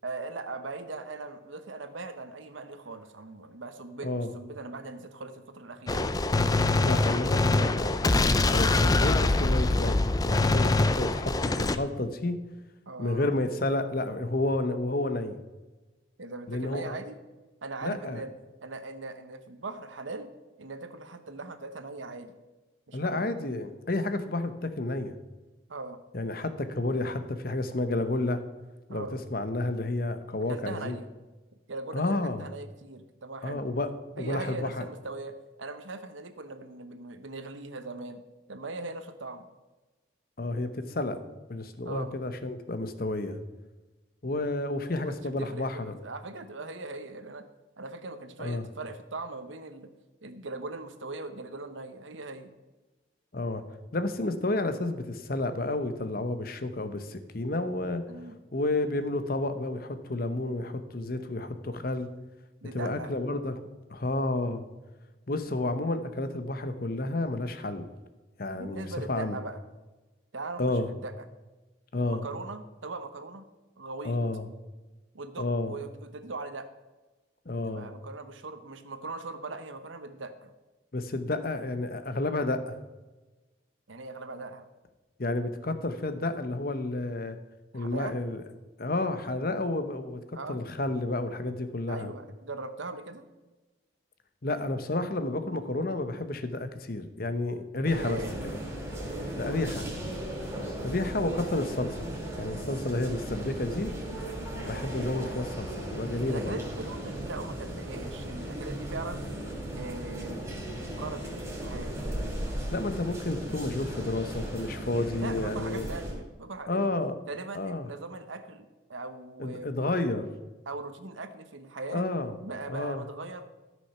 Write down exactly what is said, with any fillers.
آه لا، بعيد. انا دلوقتي انا بعيد عن اي مقلي خالص عموما بقى. سبيت مش امم. سبيت، انا بعد عن الزيت خالص الفتره الاخيره. خلطة فيه من اه. غير ما يتسلق، لا هو وهو ني. اذا لان بتاكل ني هو عادي. انا عارف ان لا انا ان ان في البحر حلال ان تاكل حتى اللحمه بتاعتها نيه عادي، مش لا حرام. عادي، اي حاجه في البحر بتاكل نيه. اه. يعني حتى الكابوريا، حتى في حاجه اسمها جلاجولا، لو اه. تسمع عنها، اللي هي قواقع اكلتها زيت. نيه. يعني بقول دي اكلتها اه. نيه كتير، كانت طعمها اه حلو. وب- هي وبلح هي نفس البحر. المستويات. انا مش عارف احنا ليه كنا بن بن بنغليها زمان لما هي هي نفس الطعم. اه هي بتتسلق، بنسلقوها كده اه. عشان تبقى مستويه. و- وفي هي حاجه مش اسمها بلح بتفرق بحر. على فكره، تبقى هي هي يعني انا انا فاكر ما كانش فيها اه. فرق في الطعم ما بين ال- الجلاجولا المستويه والجلاجولا النيه، هي هي. اه لا، بس مستوية على اساس بتتسلق بقى، ويطلعوها بالشوكة او بالسكينة و... مم. وبيعملوا طبق بقى، ويحطوا ليمون ويحطوا زيت ويحطوا خل. دي بتبقى اكلة دلع. برضه. اه. بص، هو عموما اكلات البحر كلها ملهاش حل، يعني بالنسبه بصفة للدقه عامة. بقى، تعال نخش في اه. الدقه. اه. مكرونه، طبق مكرونه غويط اه. وتدق اه. وتدلو على دق. تبقى اه. مكرونه بالشرب، مش مكرونه شوربه، لا هي مكرونه بالدق. بس الدقة يعني اغلبها دقة. يعني هي اغلبها دق. يعني بتكتر فيها الدقة، اللي هو ال- الماء حرقه. ال- اه حرقه، وب- وبتكتر اه. الخل بقى والحاجات دي كلها. ايوه، جربتها قبل كده. لا انا بصراحه لما باكل مكرونه ما بحبش الدقه كتير، يعني ريحه بس كده. لا ريحه. ريحه وكتر الصلصه، يعني الصلصه اللي هي المسبكه دي، بحب ازود فيها الصلصه، تبقى جميله الاكلات برضه. الدهون دي لا ما اكلتهاش، الاكلات دي فعلا آه، بتفكرني بحاجات. لا، ما انت ممكن تكون مشغول في دراسه، انت مش لا، فاضي باكل حاجات يعني. تانية، باكل حاجات اه. تقريبا اه. نظام الاكل او ات- اتغير. او روتين الاكل في الحياه اه. بقى بقى اه. متغير.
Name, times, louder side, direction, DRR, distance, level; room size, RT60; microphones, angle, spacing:
voice 1, 0.0-6.1 12.9-13.3 16.2-17.2 17.6-18.3 18.6-20.3 20.6-22.3 22.9-23.3 25.7-26.0 28.9-29.2 30.5-31.0 31.7-33.7 34.2-38.2 38.5-39.5 41.8-42.1 45.0-47.4 47.8-49.9 50.2-52.5 58.1-58.4 62.6-63.1 65.5-65.7 68.5-69.6 70.3-71.3 72.1-73.4 73.8-74.2 75.1-76.7 77.7-80.5 83.9-84.7 87.7-88.1 90.3-90.6 91.9-93.3 97.9-98.3 99.0-99.3 104.6-104.9 106.2-109.3 109.7-110.5 110.8-111.3 111.6-112.1 115.1-116.9 117.3-119.7 120.7-122.1 122.4-123.4, right 3 dB, 85° right, 9 dB, 1.0 m, -40 dB
Gunshot gunfire, 5.9-11.8, left 2 dB, 20° left, 0.4 m, -24 dB
voice 2, 6.8-8.0 8.5-12.4 13.0-15.4 16.5-16.9 17.8-18.2 22.9-25.1 26.1-28.4 28.9-30.9 31.9-32.4 33.4-33.9 34.2-34.9 40.4-41.2 41.5-43.4 44.2-46.0 48.4-48.7 53.3-53.6 53.9-58.0 58.5-62.1 62.7-63.6 63.9-64.6 65.3-67.9 68.4-68.8 69.1-69.4 70.6-70.9 71.9-72.2 74.0-74.5 75.4-75.8 77.5-77.9 80.9-82.7 85.2-87.4 87.7-88.4 88.8-90.2 90.5-92.1 94.4-98.6 99.4-99.9 100.8-102.1 102.4-103.9 104.7-106.6 112.7-115.9 116.7-117.1 117.5-117.9 119.4-120.3 121.9-122.3 122.7-123.0, left 2 dB, 50° left, 10 dB, 0.9 m, -31 dB
sound 1, 97.8-116.1, right 1 dB, 15° right, 3.0 m, -36 dB
13.5 x 6.3 x 5.7 m, 1.2 s
head